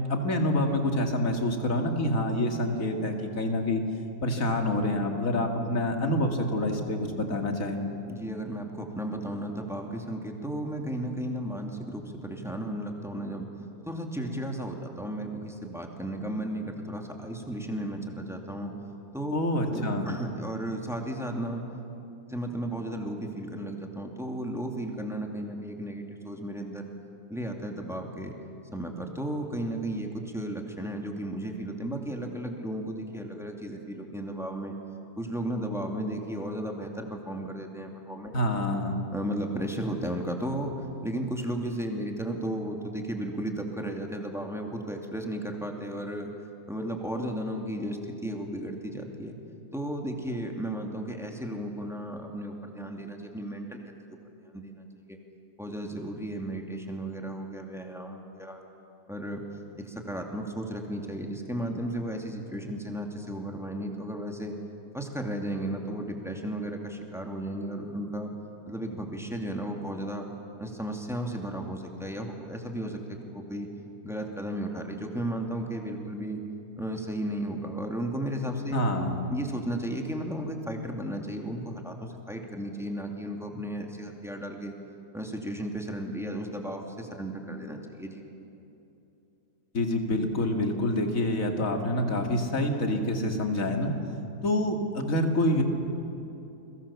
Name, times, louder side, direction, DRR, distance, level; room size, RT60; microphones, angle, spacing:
voice 1, 0.1-3.8 4.2-7.8 19.3-20.1 38.3-39.0 78.7-79.2 89.7-93.9 94.4-95.6, left 1 dB, 65° left, 3 dB, 2.7 m, -27 dB
voice 2, 8.1-13.5 13.9-18.7 19.1-19.4 19.7-21.6 22.3-26.9 27.3-28.4 28.7-34.8 35.2-38.3 39.1-40.8 41.0-46.3 46.7-49.4 49.7-53.9 54.5-55.2 55.6-58.6 59.1-59.4 59.8-64.6 64.9-68.3 68.7-70.3 70.6-73.7 74.0-76.4 76.8-78.8 79.3-84.7 85.1-88.2, right 1 dB, ahead, 2 dB, 2.5 m, -34 dB
30.0 x 22.5 x 7.1 m, 2.9 s
omnidirectional pair, 1.5 m